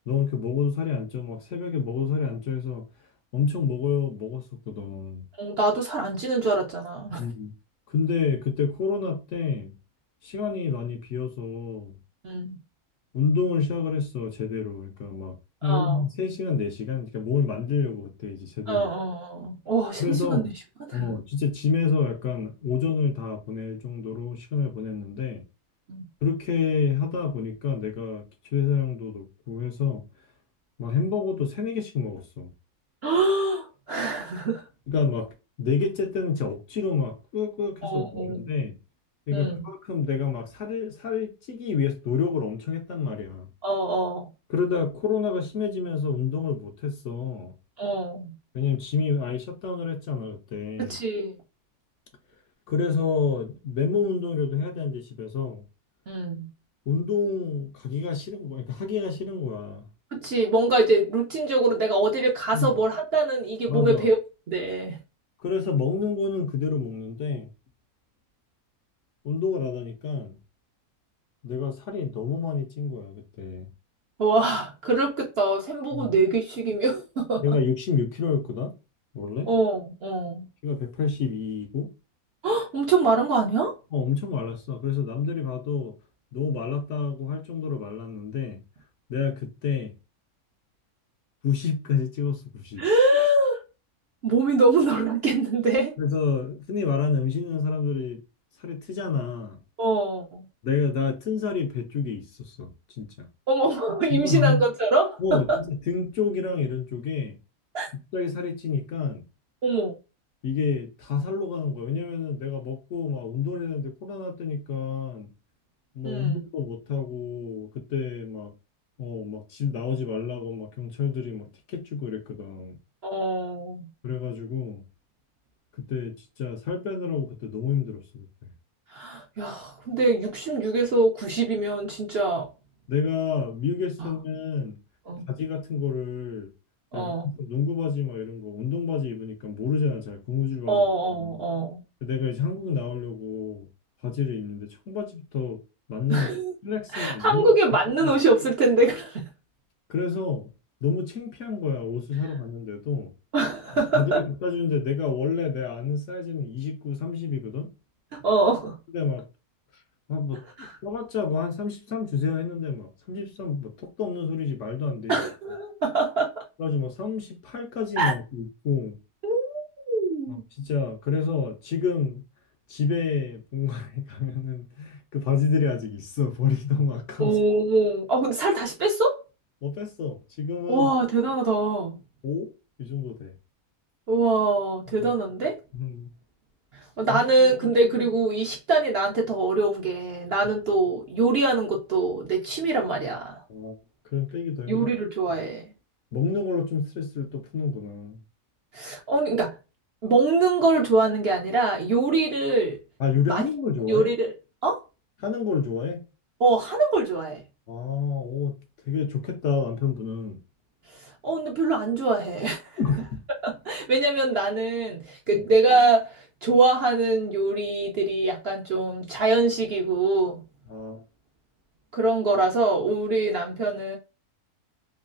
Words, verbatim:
너 이렇게 먹어도 살이 안 쪄. 막 새벽에 먹어도 살이 안 쪄 해서 엄청 먹어 먹었었거든. 어, 나도 살 안 찌는 줄 알았잖아. 음. 근데 그때 코로나 때 시간이 많이 비어서 응. 운동을 시작을 했어, 제대로. 그러니까 막 한 어, 세 시간, 네 시간? 그러니까 몸을 만들려고 그때 이제 어, 제대로. 어, 어. 와, 세 시간, 그래서 네 시간? 어, 진짜 짐에서 약간 오전을 다 보낼 정도로 시간을 보냈는데 그렇게 하다 보니까 내가 기초대사량도 높고 해서 막 햄버거도 세네 개씩 먹었어. 그러니까 막 네 개째 때는 진짜 억지로 막 꾸역꾸역 어, 해서 어, 먹는데 그러니까 응. 그만큼 내가 막 살을 살을 찌기 위해서 노력을 엄청 했단 말이야. 어, 어, 그러다 코로나가 심해지면서 운동을 못 했어. 어. 왜냐면 짐이 아예 셧다운을 했잖아, 그때. 그치. 그래서 맨몸 운동이라도 해야 되는데 집에서 응. 운동 가기가 싫은 거야. 그러니까 하기가 싫은 거야. 그치. 뭔가 이제 루틴적으로 내가 어디를 가서 음. 뭘 한다는 이게 몸에 맞아. 배우는데. 그래서 먹는 거는 그대로 먹는데 운동을 안 하니까 내가 살이 너무 많이 찐 거야, 그때. 와, 그렇겠다. 햄버거 음. 네 개씩이면. 내가 육십육 킬로그램였거든, 원래? 어, 어. 키가 백팔십이고, 엄청 마른 거 아니야? 어, 엄청 말랐어. 그래서 남들이 봐도 너무 말랐다고 할 정도로 말랐는데, 내가 그때 구십까지 찍었어, 구십. 몸이 너무 놀랐겠는데? 그래서 흔히 말하는 음식 있는 사람들이 살이 트잖아. 어. 내가, 나 튼 살이 배 쪽에 있었어, 진짜. 어머, 임신한 것처럼? 어, 진짜 등 쪽이랑 이런 쪽에 갑자기 살이 찌니까 어머. 이게 다 살로 가는 거야. 왜냐면은 내가 먹고 막 운동을 했는데 코로나 뜨니까 뭐 응. 운동도 못 하고 그때 막 어 막 집 나오지 말라고 막 경찰들이 막 티켓 주고 이랬거든. 어. 그래가지고 그때 진짜 살 빼느라고 그때 너무 힘들었어 그때. 야, 근데 육십육에서 구십이면 진짜, 내가 미국에 있을 아, 때는 어, 바지 같은 거를 막 어, 농구 바지 막 이런 거 운동 바지 입으니까 모르잖아 잘 고무줄 어, 바지. 어, 어. 내가 이제 한국 나오려고 바지를 입는데 청바지부터 맞는 슬랙스가 너무 한국에 맞는 옷이 없을 텐데. 그래서 너무 창피한 거야 옷을 사러 갔는데도 바지를 갖다 주는데 내가 원래 내 아는 사이즈는 이십구, 삼십이거든. 어. 근데 막 아, 뭐 써봤자 뭐 한 삼십삼 주세요 했는데 막 삼십삼 뭐 턱도 없는 소리지 말도 안 되지. 그래가지고 막 삼십팔까지 막 입고 어, 진짜 그래서 지금 집에 본가에 가면은 그 바지들이 아직 있어. 버리기 너무 아까워서. 오, 아, 근데 살 다시 뺐어? 못 뺐어. 지금은 와, 대단하다. 오? 이 정도 돼. 우와, 대단한데? 음. 어, 나는 근데 그리고 이 식단이 나한테 더 어려운 게 나는 또 요리하는 것도 내 취미란 말이야. 어, 그럼 빼기도 힘들어. 요리를 좋아해. 먹는 걸로 좀 스트레스를 또 푸는구나. 어, 그러니까 먹는 걸 좋아하는 게 아니라 요리를 아, 많이 요리하는 걸 좋아해? 요리를 어? 하는 걸 좋아해? 어, 하는 걸 좋아해. 아, 오, 되게 좋겠다, 남편분은. 어, 근데 별로 안 좋아해. 왜냐면 나는 그 내가 좋아하는 요리들이 약간 좀 자연식이고 아, 그런 거라서 우리 남편은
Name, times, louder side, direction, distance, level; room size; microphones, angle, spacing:
voice 1, 0.1-2.8 3.3-5.3 7.2-7.5 7.9-9.8 10.2-12.0 13.1-15.4 15.6-18.9 20.0-20.5 20.9-25.4 26.2-28.2 28.5-30.0 30.8-32.5 34.9-38.8 39.3-43.5 44.5-47.5 48.5-51.0 52.7-55.6 56.9-59.9 62.5-62.7 63.7-64.1 65.4-67.5 69.2-70.4 71.4-73.7 75.9-76.1 77.4-78.7 79.1-79.5 80.6-81.9 83.9-85.9 86.3-88.6 89.1-89.9 91.4-92.8 96.0-98.2 98.6-99.6 100.6-103.3 104.1-104.6 105.2-107.4 108.1-109.2 110.4-115.3 115.9-118.5 119.0-122.8 124.0-124.8 125.9-128.5 132.9-134.8 135.3-136.5 136.9-140.9 141.2-141.3 142.0-143.7 144.0-145.6 145.9-146.3 146.6-147.4 148.0-148.1 149.9-150.5 150.8-153.1 153.9-157.7 158.9-159.3 160.1-165.2 166.6-169.0 170.3-172.2 172.7-177.3 179.6-180.9 182.2-182.5 182.8-183.3 185.0-185.1 185.7-186.1 187.1-187.7 193.5-193.7 194.1-194.9 196.1-198.2 203.0-204.1 205.2-206.0 207.7-208.6 208.9-210.4 212.8-213.0 215.3-215.5 220.7-221.0, left 6 dB, 65° left, 0.8 m, -28 dB
voice 2, 5.4-7.2 12.2-12.6 15.6-16.0 18.7-20.4 20.9-21.1 25.9-26.0 33.0-34.6 37.8-38.5 39.3-39.6 43.6-44.3 47.8-48.3 50.8-51.4 56.1-56.5 60.1-64.1 64.5-65.0 74.2-77.4 79.5-80.5 82.4-83.7 92.8-93.6 94.2-95.9 99.8-100.4 103.5-105.6 107.7-107.9 109.6-110.0 116.0-116.4 123.0-123.9 128.9-132.5 134.0-134.1 135.1-135.2 136.9-137.3 140.7-141.8 146.1-146.5 146.9-149.2 153.3-154.2 158.1-158.8 160.6-160.8 165.1-166.4 168.0-168.1 169.2-170.4 177.2-179.2 180.7-182.0 184.1-185.6 187.0-193.4 194.7-195.6 198.7-199.6 200.0-202.8 203.3-203.4 203.9-204.3 204.6-204.8 206.4-207.4 211.0-212.8 213.4-220.4 221.9-224.0, right 3 dB, 60° right, 0.7 m, -24 dB
3.1 x 2.3 x 2.4 m
omnidirectional pair, 1.6 m